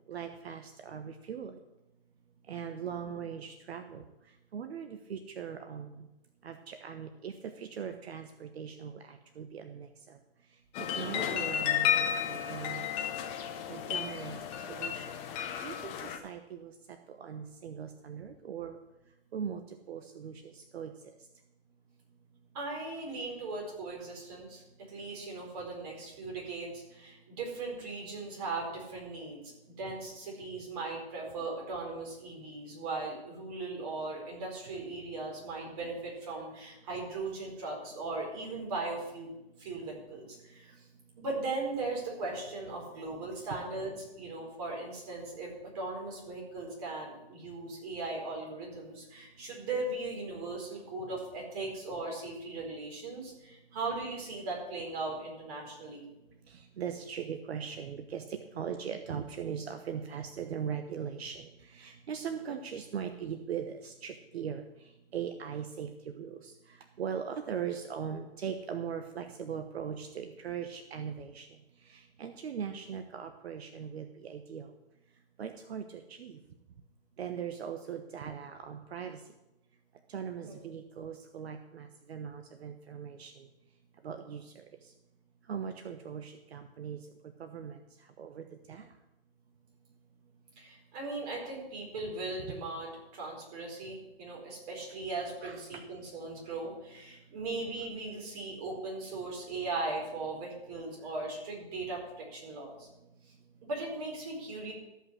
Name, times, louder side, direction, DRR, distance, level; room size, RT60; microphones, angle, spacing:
voice 1, 0.1-1.5 2.5-4.0 4.5-5.9 6.4-8.9 9.4-9.9 11.0-12.8 13.7-14.3 14.7-15.1 15.6-16.7 17.2-18.8 19.3-19.6 19.9-20.9 56.8-61.4 61.7-64.6 65.1-65.9 66.2-66.4 67.0-71.5 72.2-74.6 75.4-76.3 77.2-79.2 80.1-83.3 84.0-84.4 85.5-87.0 87.4-87.8 88.2-88.8 95.4-95.6, right 7 dB, 75° right, 7 dB, 1.0 m, -39 dB
sound 1, 10.7-16.2, left 9 dB, 20° left, 0.9 m, -33 dB
voice 2, 22.5-29.4 29.8-39.3 39.6-40.7 41.2-56.0 80.4-80.6 90.6-102.9 103.6-104.7, right 3 dB, 35° right, -1 dB, 4.7 m, -38 dB
14.0 x 5.6 x 7.5 m, 0.97 s
hypercardioid pair, 155°, 32 cm